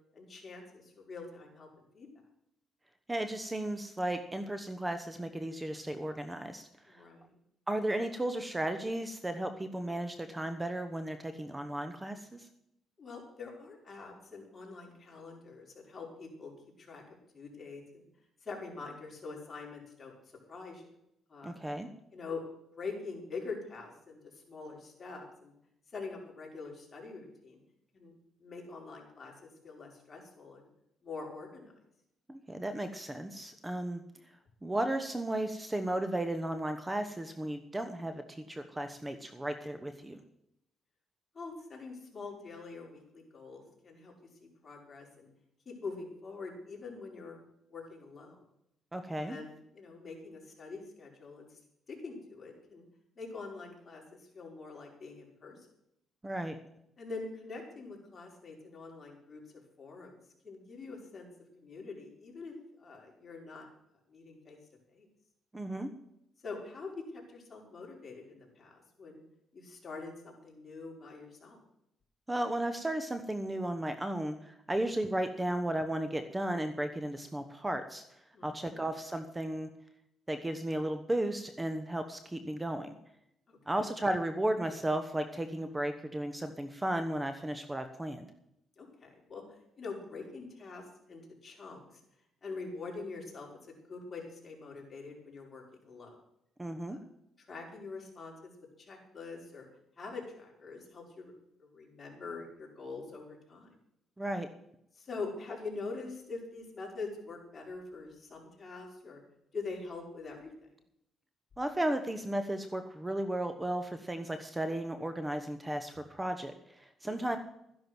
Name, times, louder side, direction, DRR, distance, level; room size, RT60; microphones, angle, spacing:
voice 1, 0.1-2.1 6.8-7.4 13.0-18.1 18.4-20.1 20.5-20.9 21.3-21.5 22.1-22.4 22.8-25.6 25.9-27.6 27.9-28.1 28.4-30.7 31.0-31.7 41.3-45.3 45.6-47.4 47.7-48.4 49.2-51.6 51.9-52.8 53.1-55.7 57.0-61.3 61.6-63.7 64.1-64.6 64.9-65.1 66.4-69.2 69.5-71.6 78.3-78.8 83.5-83.8 88.8-92.0 92.4-96.1 96.9-97.0 97.4-98.5 98.8-99.7 100.0-101.3 101.6-103.8 104.9-109.2 109.5-110.5 117.0-117.4, left 4 dB, 35° left, -1 dB, 5.0 m, -44 dB
voice 2, 3.1-7.0 7.7-12.5 21.4-21.9 32.3-34.0 34.6-40.2 48.9-49.4 56.2-56.6 65.5-65.9 72.3-78.0 78.4-79.7 80.3-82.9 83.7-88.3 96.6-97.0 104.2-104.5 111.6-117.4, right 1 dB, 15° right, 8 dB, 1.1 m, -34 dB
13.5 x 11.0 x 6.2 m, 0.79 s
cardioid pair, 90°, 0 cm